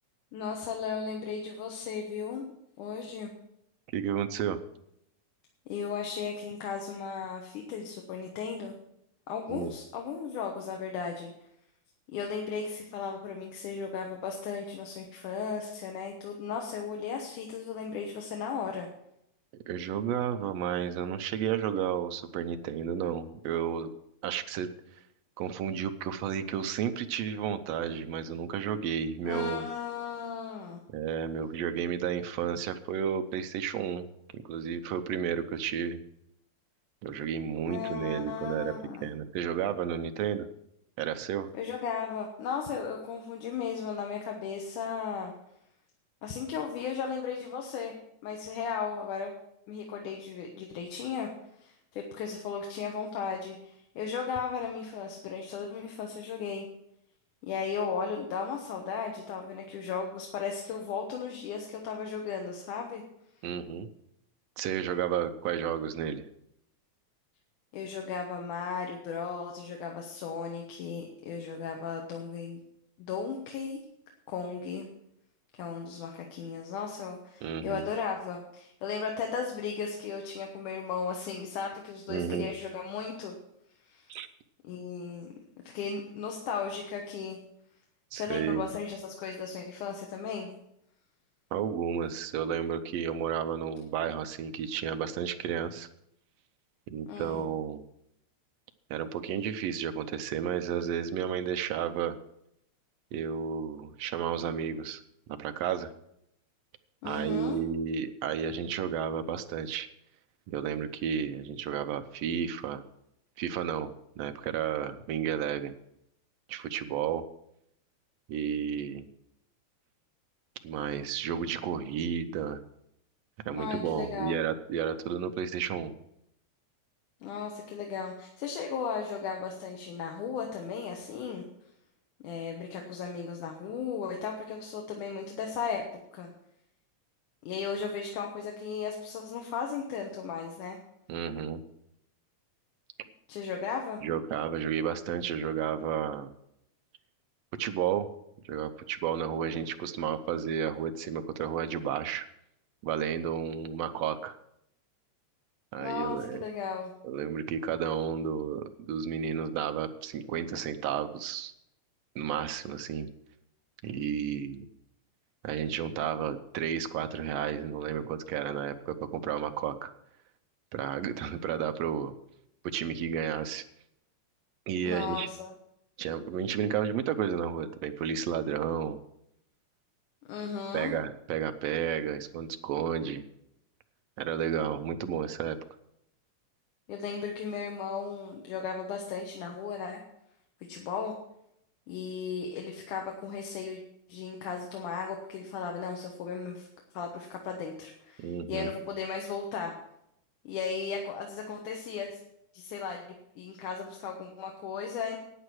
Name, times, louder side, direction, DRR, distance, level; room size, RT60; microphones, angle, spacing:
voice 1, 0.3-2.5 2.8-3.3 5.7-8.7 9.3-11.3 12.1-18.9 29.2-30.8 37.7-39.1 41.5-45.3 46.2-47.9 48.2-49.3 49.7-51.3 51.6-56.7 57.4-63.0 67.7-72.6 73.0-73.8 74.3-74.9 75.6-83.4 83.9-84.1 84.7-85.3 85.7-87.4 88.1-90.5 97.1-97.4 107.0-107.6 123.5-124.4 127.2-131.4 132.2-135.8 136.1-136.3 137.5-140.8 143.3-144.0 155.8-156.9 174.8-175.5 180.3-180.9 186.9-190.0 190.7-191.1 191.9-193.8 194.1-196.7 196.9-199.7 200.5-202.2 202.5-203.0 203.4-205.2, left 6 dB, 90° left, 2 dB, 2.7 m, -36 dB
voice 2, 3.9-4.6 9.5-9.7 19.7-23.9 24.2-24.8 25.4-29.7 30.9-34.1 34.3-36.0 37.0-38.7 39.0-40.5 41.0-41.5 63.4-63.9 64.6-66.3 77.4-77.8 82.1-82.5 84.1-84.3 88.1-88.7 91.5-95.9 96.9-97.8 98.9-102.2 103.1-105.0 105.3-105.9 107.0-109.9 110.5-112.8 113.4-113.9 114.2-115.7 116.5-117.2 118.3-119.1 120.6-122.6 123.5-125.9 141.1-141.6 144.0-146.3 147.6-148.1 148.5-152.3 152.8-154.4 155.7-156.4 157.0-161.5 162.2-163.1 163.8-164.7 165.4-169.9 170.7-172.1 172.6-173.6 174.7-175.3 176.0-179.0 180.7-183.2 184.2-185.6 198.2-198.7, right 8 dB, 70° right, 8 dB, 1.7 m, -32 dB
11.5 x 8.7 x 6.1 m, 0.77 s
omnidirectional pair, 3.5 m